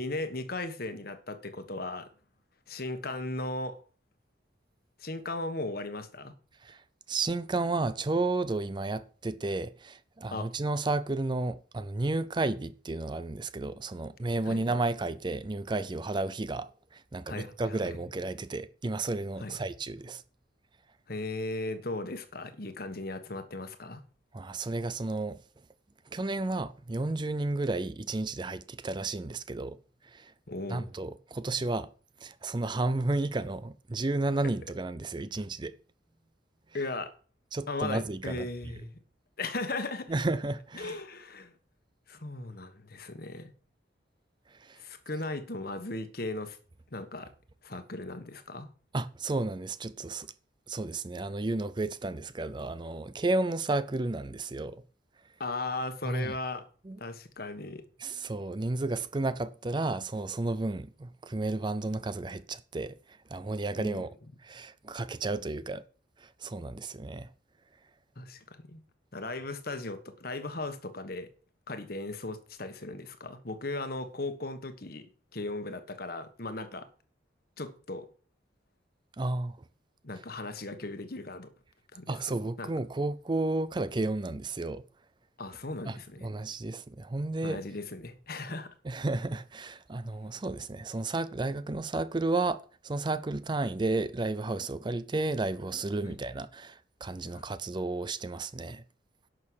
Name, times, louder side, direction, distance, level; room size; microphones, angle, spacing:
voice 1, 0.0-2.1 2.7-3.8 5.0-6.3 10.3-10.5 14.5-14.6 17.3-18.0 19.4-19.6 21.1-24.0 30.5-30.9 36.7-37.1 37.7-39.0 39.4-40.2 40.7-41.5 42.1-43.5 44.8-46.6 46.9-47.3 47.6-48.7 55.4-56.7 57.0-57.8 63.8-64.1 68.2-68.8 69.1-71.3 71.7-75.1 75.3-76.9 77.6-78.1 80.0-81.5 81.9-82.2 82.6-82.7 85.4-86.3 87.4-88.7 96.0-96.2 97.2-97.4, left 2 dB, 55° left, 1.4 m, -37 dB
voice 2, 7.1-20.2 24.3-25.4 26.1-29.8 30.0-30.3 30.7-31.9 32.2-35.7 37.5-38.5 40.1-41.0 44.5-44.8 48.9-50.3 50.7-54.8 56.0-56.3 56.8-57.0 58.0-64.1 64.4-65.8 66.2-67.3 79.2-79.6 82.1-84.8 85.9-87.6 88.8-98.8, right 2 dB, 25° right, 0.5 m, -32 dB
11.0 x 6.5 x 6.3 m
head